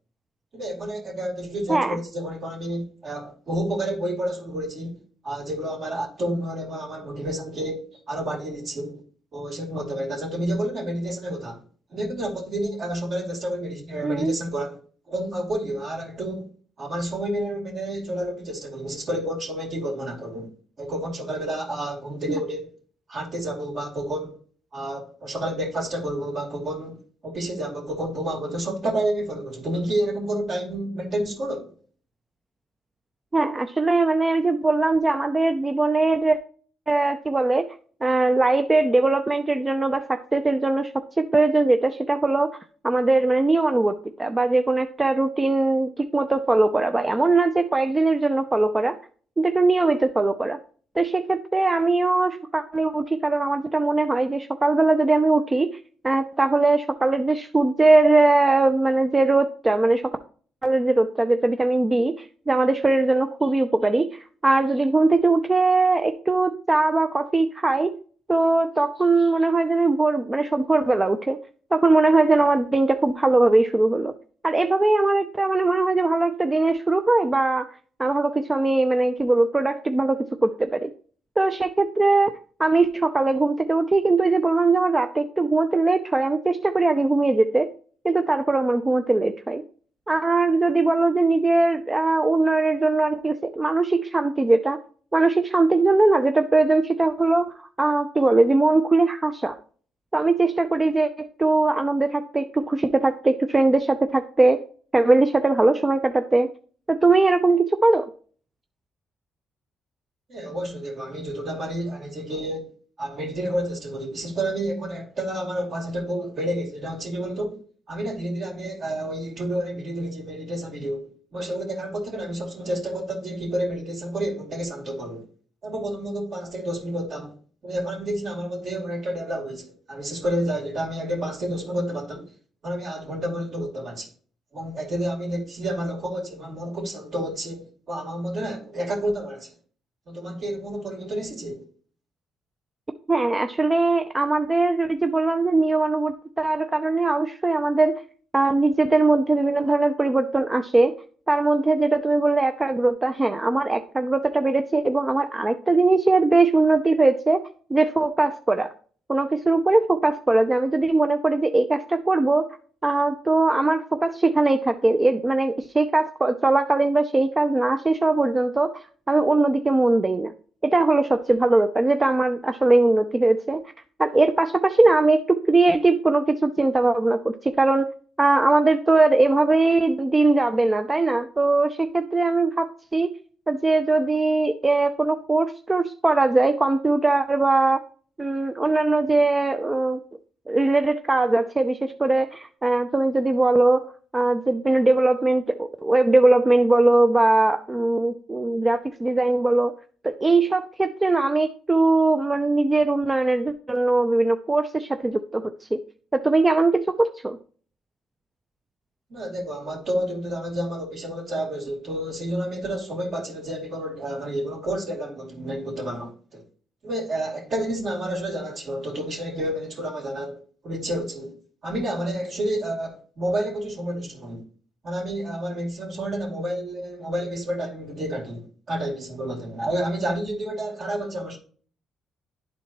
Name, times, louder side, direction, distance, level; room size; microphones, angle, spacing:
voice 1, 0.5-9.0 9.3-11.6 11.9-14.8 15.1-16.5 16.8-20.5 20.8-22.7 23.1-24.3 24.7-31.7 110.3-112.7 113.0-117.6 117.9-125.3 125.6-127.3 127.6-132.3 132.6-134.1 134.5-139.5 140.1-141.6 209.1-216.4 216.8-221.3 221.6-224.4 224.8-231.4, right 1 dB, 55° right, 2.8 m, -30 dB
voice 2, 14.0-14.4 22.3-22.4 33.3-36.4 36.9-37.7 38.0-40.9 41.2-42.5 42.8-49.0 49.4-50.6 51.0-55.7 56.0-60.1 60.6-64.1 64.4-67.9 68.3-71.4 71.7-74.1 74.4-77.7 78.0-80.9 81.4-82.3 82.6-87.7 88.0-89.6 90.1-94.8 95.1-97.5 97.8-99.6 100.1-104.6 104.9-106.5 106.9-108.1 143.1-148.0 148.3-150.9 151.3-157.4 157.7-158.7 159.1-162.5 162.8-170.3 170.6-173.6 174.0-177.9 178.2-182.7 182.9-183.1 183.5-187.8 188.2-190.0 190.5-199.8 200.0-205.8 206.1-207.4, right 3 dB, 20° right, 0.5 m, -20 dB
11.0 x 4.3 x 3.0 m
cardioid pair, 90°, 0 cm